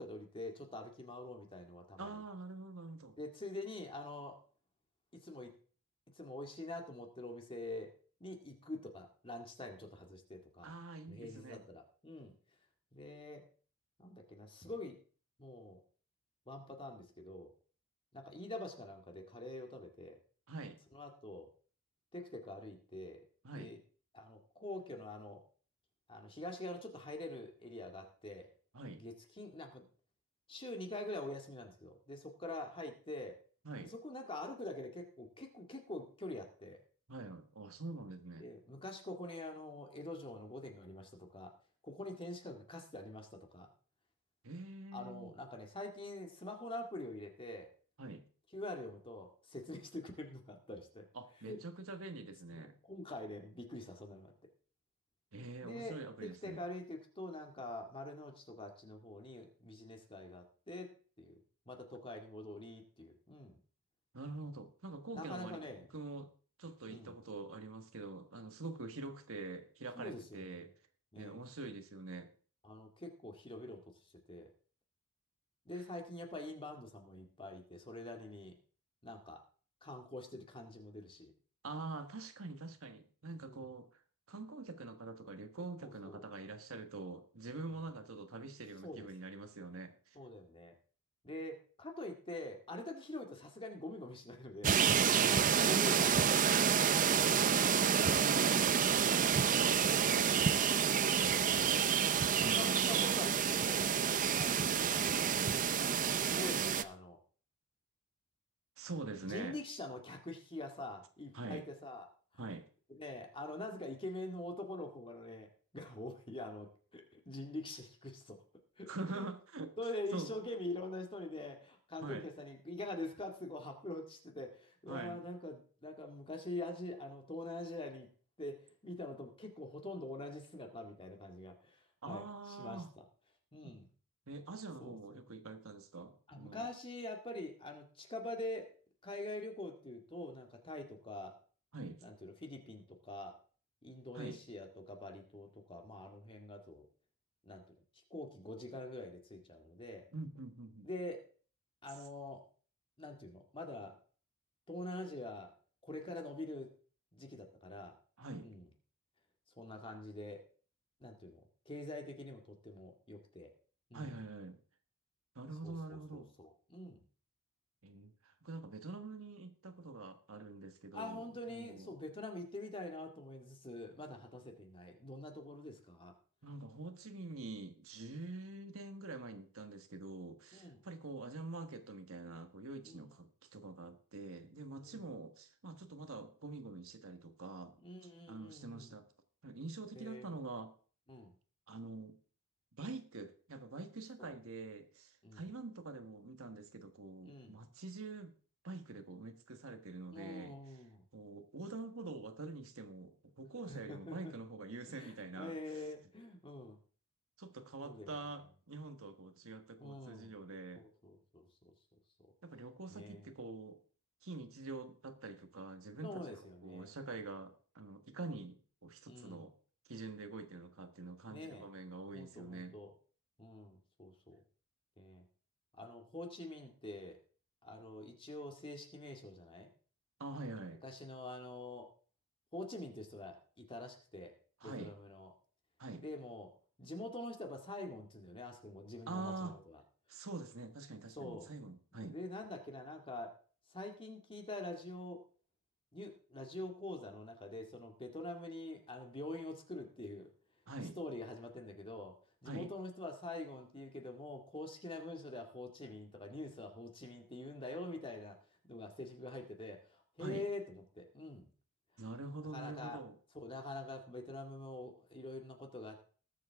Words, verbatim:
かで降りて、ちょっと歩き回ろうみたいのはたまに。ああ、なるほど、なるほど。で、ついでに、あの、いつもい、いつも美味しいなと思ってるお店に行くとか、ランチタイムちょっと外してとか、ああ、いいで平日だったすね。ら。うん。で、なんだっけな、すごい、もう、ワンパターンですけど、なんか飯田橋かなんかでカレーを食べて、はい。その後、テクテク歩いて、はい。で、あの、皇居のあの、あの東側のちょっと入れるエリアがあって、はい。月金、なんか、週にかいぐらいお休みなんですよ。で、そこから入って、で、そはい。こなんか歩くだけで結構、結構、結構距離あって、はい。あ、そうなんですね。で、昔ここにあの、江戸城の御殿がありましたとか、ここに天守閣がかつてありましたとか、えあの、え、なんかね、最近スマホのアプリを入れて、はい。キューアール 読むと説明してくれるのがあったりして、あ、めちゃくちゃ便利ですね。今回ね、びっくりした、そんなのがあって。ええ、面白いアで、テクプリですね。テク歩いていくと、なんか丸の内とかあっちの方にビジネス街があってっていう、また都会に戻りっていう、うん。なるほど。なんか皇なかなか居の周り、僕ね、もちょっと行ったこうん、とありますけど、あの、すごく広くて、開かれてそうですよ。て、ね、面ね、白いですよね。あの、結構広々としてて、で、最近やっぱりインバウンドさんもいっぱいいて、それなりになんか観光してる感じも出るし、ああ、確かに確かに。なんかうん、こう、観光客の方とか旅行そう客の方がそう。いらっしゃると、自分もなんかちょっと旅してるような気そうです。分になりますよね。そうだよね。で、かといって、あれだけ広いとさすがにゴミゴミしないので、そういうのもあって、今、今僕が住んでるところも、あの、すごいですよね。あの、そうですね。人力車の客引きがさ、いっぱいいてはい。さ、はい。ね、あの、なぜかイケメンの男の子がね、が多い、あの、人力車引く人。それで一生そう。懸命いろんな人にね、観はい。光客さんにいかがですかってこうアプローチしてて、うわーはい。なんか、なんか昔アジア、あの東南アジアに行って見たのと結構ほとんど同じ姿みたいな感じが、はい、しましあた。うん。あ、え、アジアの方もよくそうそう。行かれたんですか？あ、今まで。昔、やっぱり、あの、近場で海外旅行っていうと、なんかタイとか、はい。なんていうの、フィリピンとか、インドネはい。シアとかバリ島とか、まあ、あの辺だと、なんていうの、飛行機ごじかんぐらいで着いちゃうので、うん、うん、うん。うん、で、あの、なんていうの、まだ東南アジア、これから伸びる時期だったから、はい。うん、そんな感じで、なんていうの、経済的にもとっても良くて、うはい、はい、ん、はい。なるほど、なそうそうるほど。そうそう、うん。えー僕なんかベトナムに行ったことがあるんですけど、あ、本当に、そう、もベトナム行ってみたいなと思いつつ、まだ果たせていない。どんなところですか？う、なんかホーチミンにじゅうねんぐらい前に行ったんですけど、やっうん、ぱりこうアジアンマーケットみたいなこう夜市のうん、活気とかがあって、で、うん、街も、まあちょっとまだゴミゴミしてたりとか、うん、うん、あの、してましうん。た。印象的だったのえが、ー、うん、あの、バイク、やっぱバイク社会そで、う、うん、台湾とかでも見たんですけど、こう、うん、街中バイクでこう埋め尽くされてるのうで、ん。こう横断歩道を渡るにしても、歩行者よりもバイクの方が優先みたいな、えー、うん、ちょっと変わっそうだよたね。日本とはこう違ったうん、交通事情で、そうそうそうそうそうそやっぱ旅行う。先ってね。こう、非日常だったりとか、自分たちがそうですよこう、ね。社会が、あの、いかにこう一うん。つの基準で動いてるのかっていうのを感じる場ねえ、面が多いでほんとすよね。ほんと。うん、そうそう。ね、あの、ホーチミンって、あの、一応正式名称じゃない？あ、はいはい。昔のあの、ホーチミンという人がいたらしくて、ベトナはい。ムの。はい。でも、地元の人はやっぱサイゴンって言うんだよね、あそこも自分の町のこああ、とは。そうですね。確かに確かに。最後そに。はう。い。で、なんだっけな、なんか、最近聞いたラジオ、ニュ、ラジオ講座の中で、そのベトナムにあの病院を作るっていうはい。ストーリーが始まってるんだけど、地はい。元の人はサイゴンって言うけども、公式な文書ではホーチミンとか、ニュースはホーチミンって言うんだよ、みたいなのがセリフが入ってて、はい。へーと思って、うん。なるほど、なかななるほか、ど。そう、なかなかベトナムもいろいろなことが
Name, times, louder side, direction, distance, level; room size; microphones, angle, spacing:
voice 1, 0.0-2.2 3.2-4.4 5.2-5.5 6.2-7.9 8.2-10.7 11.1-12.3 12.9-13.5 14.0-15.0 15.4-15.8 16.5-17.5 18.1-20.2 20.9-21.5 22.1-23.2 23.5-23.8 24.1-25.4 26.1-28.5 29.0-29.9 30.5-33.4 33.8-36.8 38.4-41.5 41.8-43.7 44.9-47.7 48.5-51.1 51.5-51.6 52.6-54.3 55.6-60.9 61.2-63.6 65.1-65.9 66.9-67.1 70.0-70.7 71.1-71.4 72.6-73.8 74.3-74.5 75.7-78.6 79.0-79.4 79.8-81.3 83.4-83.6 85.8-86.2 86.7-86.8 88.8-89.1 90.2-90.7 91.2-96.6 101.2-101.8 102.2-104.0 104.4-105.2 106.0-107.2 109.2-112.1 112.9-118.4 118.8-119.3 119.8-128.1 128.4-132.8 133.5-133.9 134.8-135.2 136.3-138.7 139.0-141.4 142.0-143.4 143.8-146.9 147.4-147.6 148.1-150.1 150.8-151.3 151.8-152.4 153.0-154.0 154.7-155.5 155.8-156.7 157.1-157.9 158.4-158.7 159.6-160.5 161.0-163.5 163.9-164.1 165.6-167.0 170.9-176.1 180.5-180.8 182.8-183.1 184.8-185.0 187.8-188.9 190.0-190.4 191.1-191.3 194.2-194.3 195.2-195.5 197.2-197.5 200.1-201.0 203.7-204.3 204.9-206.8 207.8-208.1 209.8-210.3 210.8-211.5 212.9-213.3 216.0-216.9 219.1-219.5 221.3-221.6 222.1-222.9 223.4-224.4 225.0-225.2 225.7-227.2 227.6-229.7 230.8-231.9 232.5-234.3 234.6-235.3 236.0-236.5 236.8-239.8 241.2-241.5 242.0-243.3 243.7-245.2 245.9-250.3 251.0-252.2 252.4-258.4 258.7-261.5 262.5-263.0 263.3-266.1, left 1 dB, 25° left, 2.0 m, -46 dB
voice 2, 2.0-3.2 10.6-11.6 20.5-20.8 23.4-23.7 28.7-29.0 33.6-33.9 37.1-38.5 44.4-45.3 48.0-48.2 51.1-52.7 55.3-56.6 64.1-66.3 66.6-70.7 71.2-72.3 81.6-84.0 84.3-90.2 95.1-95.8 96.7-102.9 108.8-109.6 111.3-111.7 112.4-112.7 118.9-119.8 120.1-120.3 122.0-122.3 124.9-125.2 132.0-132.9 133.6-133.8 134.3-136.7 141.7-142.0 144.1-144.4 150.1-150.9 158.2-158.5 163.9-164.6 165.3-166.3 167.8-171.9 176.4-187.8 188.0-189.1 189.4-190.7 191.7-192.2 192.7-198.3 198.6-200.5 201.1-205.6 207.4-210.8 212.4-213.8 214.2-219.5 219.9-222.7 230.2-230.8 234.6-234.9 235.8-236.0 239.1-239.6 240.1-242.2 250.7-251.0 252.5-252.7 260.2-260.5 262.0-263.2, right 3 dB, 65° right, 1.4 m, -46 dB
sound 1, 94.6-106.8, right 7 dB, 35° right, 0.5 m, -29 dB
20.0 x 7.6 x 3.6 m
head